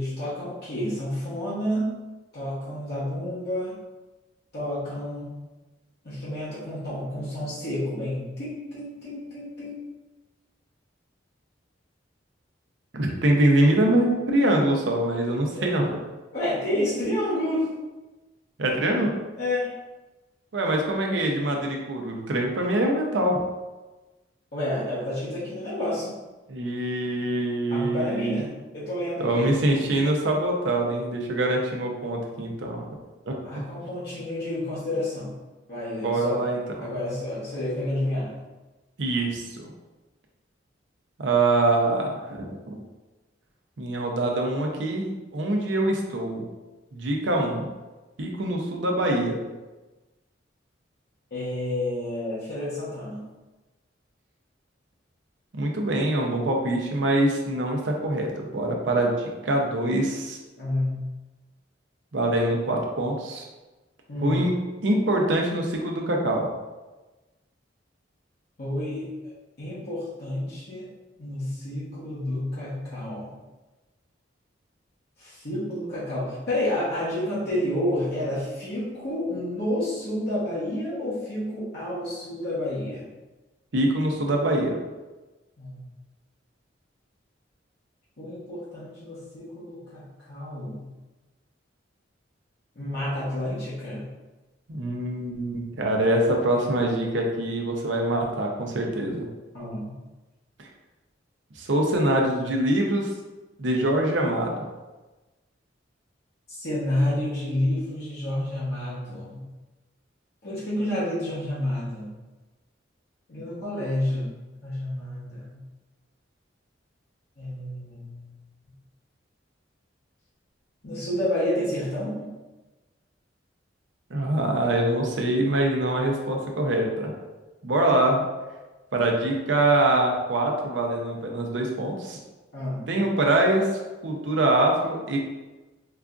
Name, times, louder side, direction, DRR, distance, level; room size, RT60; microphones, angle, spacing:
voice 1, 0.0-2.0 2.3-3.8 4.5-5.3 6.0-9.9 15.5-15.7 16.3-17.7 19.4-19.7 24.5-26.1 27.7-29.5 33.4-35.3 35.7-36.5 36.8-38.3 51.3-53.2 60.6-61.0 64.1-64.4 68.6-69.3 69.6-70.9 71.2-73.3 75.2-83.1 85.6-85.9 88.2-90.8 92.7-94.1 99.5-99.9 106.5-109.4 110.4-112.1 113.3-114.3 114.6-115.5 117.4-118.2 120.8-122.3 132.5-132.9, left 1 dB, 60° left, -9 dB, 1.0 m, -30 dB
voice 2, 12.9-16.0 18.6-19.1 20.5-23.4 26.5-28.4 29.2-32.9 33.3-33.4 36.0-36.8 39.0-39.7 41.2-42.7 43.8-46.4 46.9-47.7 48.2-49.4 55.5-60.4 62.1-63.4 64.2-64.5 64.8-66.5 83.7-84.8 94.7-99.3 100.6-100.7 101.6-103.1 103.6-104.7 124.1-127.1 127.6-128.2 128.9-132.2 132.9-135.2, right 1 dB, 75° right, 1 dB, 0.6 m, -24 dB
4.7 x 2.5 x 2.3 m, 1.1 s
head